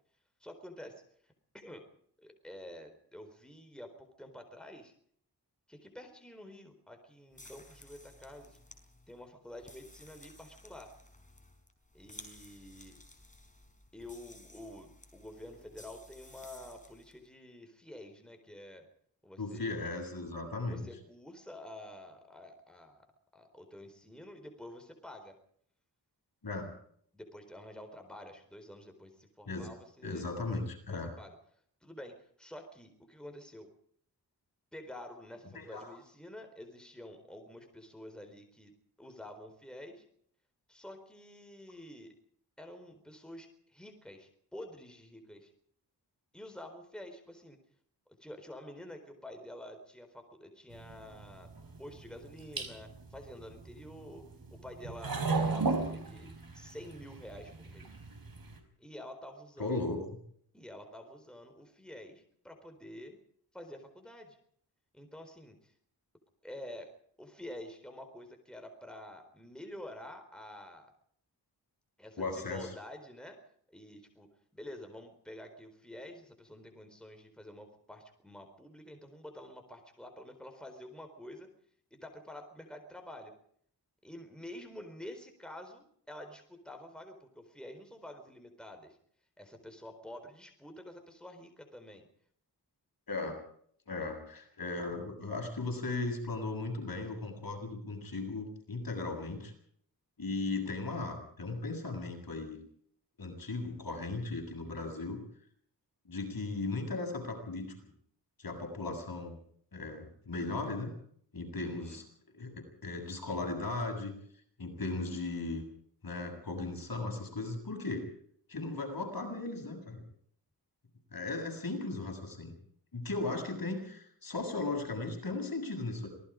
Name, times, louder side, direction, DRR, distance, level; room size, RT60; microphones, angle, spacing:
voice 1, 0.4-1.9 2.2-4.9 5.7-8.6 9.1-10.9 11.9-13.0 13.9-18.9 19.2-19.7 20.7-23.0 23.3-25.3 27.1-30.2 30.9-31.4 31.8-33.7 34.7-40.1 40.7-42.1 42.6-45.5 46.3-47.6 48.2-51.5 51.8-56.3 56.5-58.0 58.8-59.8 60.5-63.2 63.5-64.4 64.9-65.7 66.4-66.9 67.2-70.9 72.0-73.4 73.7-74.3 74.5-81.5 81.9-83.3 84.0-89.0 89.4-92.0 111.6-112.0, left 1 dB, ahead, 5 dB, 4.3 m, -49 dB
sound 1, 7.3-17.2, left 2 dB, 20° left, 5.3 m, -56 dB
voice 2, 19.4-20.9 26.4-26.7 29.5-29.7 30.0-31.1 35.5-36.0 59.6-60.2 72.2-72.7 93.1-93.4 93.9-99.5 100.2-102.6 103.2-105.2 106.0-107.9 108.4-109.4 109.7-110.9 111.3-112.0 112.3-114.1 114.6-115.6 116.0-118.1 118.5-120.0 121.1-122.5 122.9-126.1, left 3 dB, 60° left, 3 dB, 7.5 m, -37 dB
sound 2, 50.7-58.6, right 3 dB, 60° right, 5.1 m, -37 dB
26.0 x 20.0 x 5.2 m, 0.62 s
wide cardioid pair, 110°, 40 cm